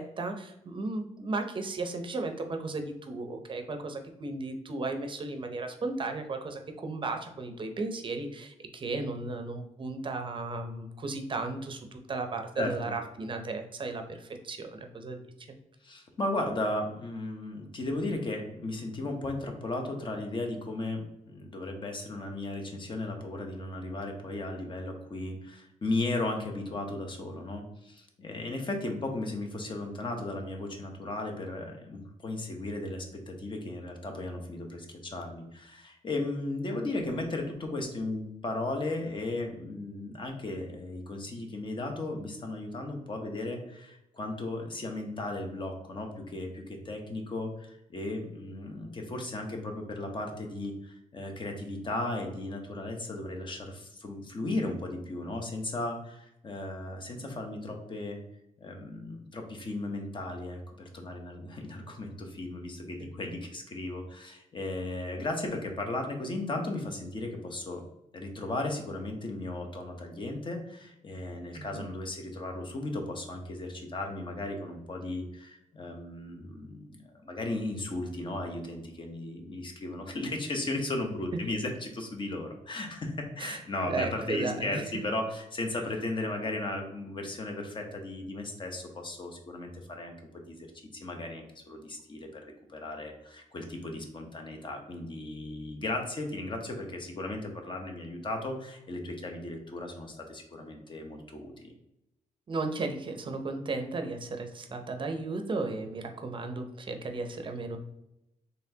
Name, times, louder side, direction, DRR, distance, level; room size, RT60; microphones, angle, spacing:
voice 1, 0.0-15.5 63.0-63.1 71.6-71.8 83.4-83.6 83.9-85.0 102.5-107.8, right 3 dB, 40° right, 5 dB, 0.6 m, -35 dB
voice 2, 12.5-12.9 15.8-58.2 58.6-67.8 68.1-90.7 90.9-101.7, left 2 dB, 35° left, 3 dB, 0.8 m, -36 dB
4.2 x 3.3 x 2.7 m, 0.84 s
cardioid pair, 115°, 14 cm